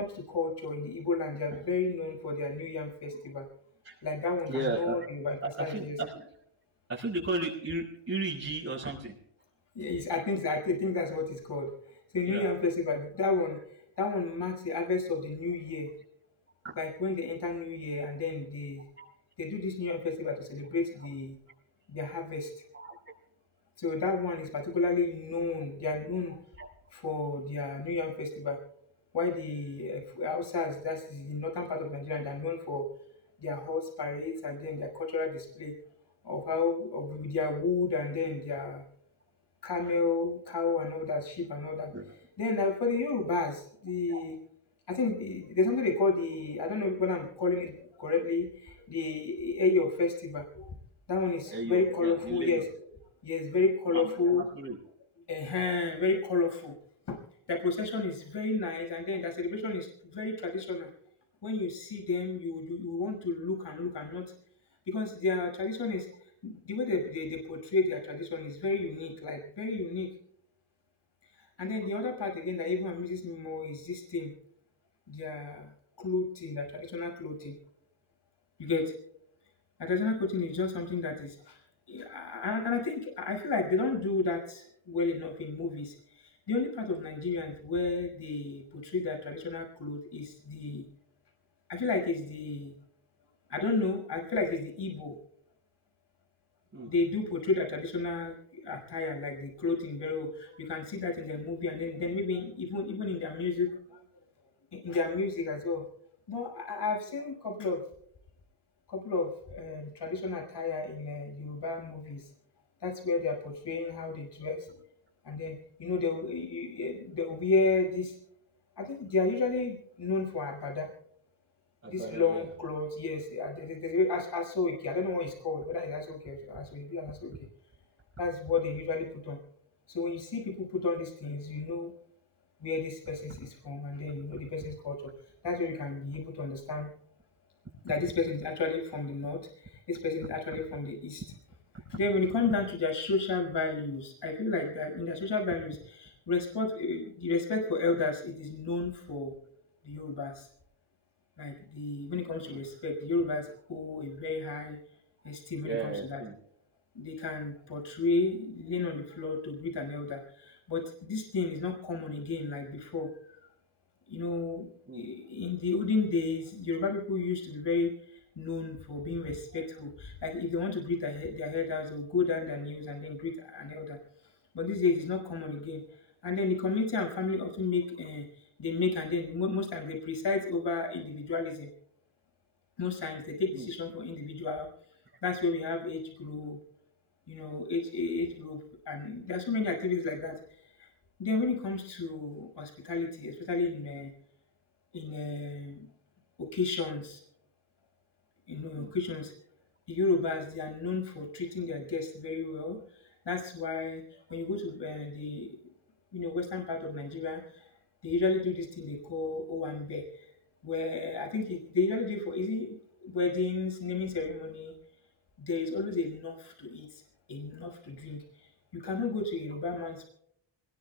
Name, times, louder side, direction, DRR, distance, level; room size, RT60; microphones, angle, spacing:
voice 1, 0.0-3.5 4.0-6.0 9.7-11.7 12.1-13.6 14.0-15.9 16.8-18.8 19.4-21.4 21.9-22.5 23.8-26.3 26.9-28.6 29.1-32.9 33.4-35.7 36.2-38.8 39.6-41.9 42.4-44.4 44.9-50.7 51.1-52.6 53.2-54.4 55.3-56.7 57.1-57.2 57.5-60.9 61.4-64.3 64.9-66.1 66.4-70.1 71.4-74.3 75.1-75.7 76.0-77.6 78.6-78.9 79.8-81.6 81.9-90.8 91.7-92.7 93.5-95.2 96.8-104.0 104.7-105.9 106.3-107.8 108.9-112.3 112.8-114.8 115.2-118.2 118.8-120.9 121.9-127.3 128.2-129.4 129.9-131.9 132.6-135.1 135.4-136.9 137.8-141.2 141.9-149.3 149.8-150.5 151.4-154.8 155.2-156.2 156.9-163.4 164.1-164.7 164.9-174.0 174.5-175.8 176.2-181.7 182.8-184.7 185.2-186.6 187.3-188.6 188.9-190.4 190.8-190.9 191.2-194.1 194.9-195.9 196.4-197.2 198.5-199.3 199.9-205.5 206.1-207.7 208.0-210.3 210.6-212.7 213.0-214.7 215.4-217.0 217.3-220.1, left 3 dB, 55° left, 2 dB, 5.7 m, -32 dB
voice 2, 4.5-5.1 5.4-6.3 6.9-9.2 12.3-12.5 16.6-16.8 19.0-19.1 22.7-23.0 26.6-26.7 39.8-40.0 41.9-42.0 44.1-44.2 51.5-52.6 53.9-54.0 54.3-54.8 96.7-96.9 121.8-122.5 152.4-152.6 155.6-156.4 164.9-165.1 183.5-183.7 198.8-198.9, right 2 dB, 30° right, -6 dB, 5.8 m, -35 dB
27.5 x 21.5 x 2.3 m, 0.72 s
cardioid pair, 110°, 49 cm